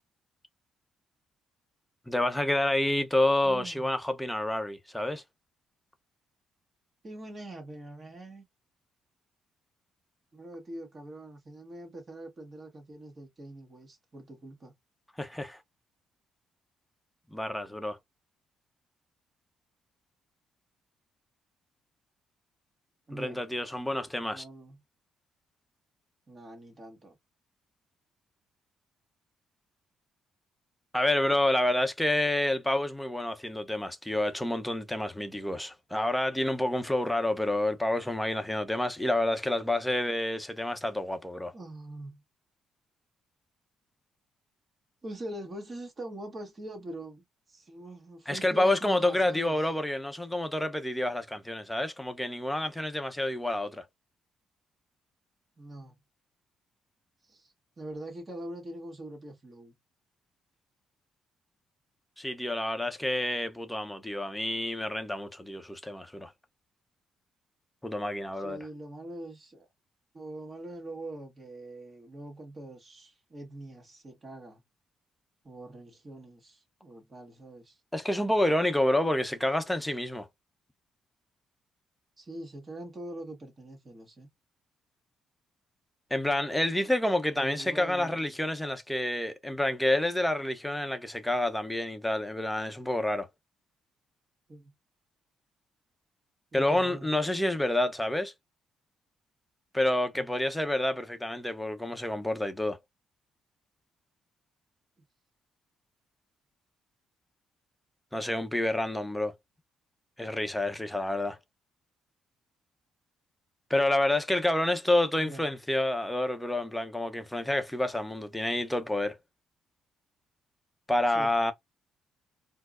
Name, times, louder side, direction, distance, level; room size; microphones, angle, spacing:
voice 1, 2.1-5.2 15.2-15.6 17.3-18.0 23.1-24.4 30.9-41.5 48.3-53.8 62.2-66.3 67.8-68.6 77.9-80.3 86.1-93.3 96.5-98.3 99.7-102.8 108.1-109.3 110.2-111.4 113.7-119.2 120.9-121.5, left 1 dB, 5° left, 0.7 m, -28 dB
voice 2, 3.4-3.9 7.0-8.4 10.3-14.7 23.1-23.4 24.3-24.8 26.3-27.1 41.5-42.2 45.0-47.2 47.5-49.7 55.6-55.9 57.3-59.7 68.4-69.7 70.1-74.6 75.4-77.8 82.2-84.3 87.3-88.3 94.5-94.7 96.5-97.1 100.1-100.4 115.2-115.5 121.1-121.3, right 1 dB, 35° right, 1.4 m, -43 dB
4.3 x 2.0 x 2.5 m
cardioid pair, 90°, 0 cm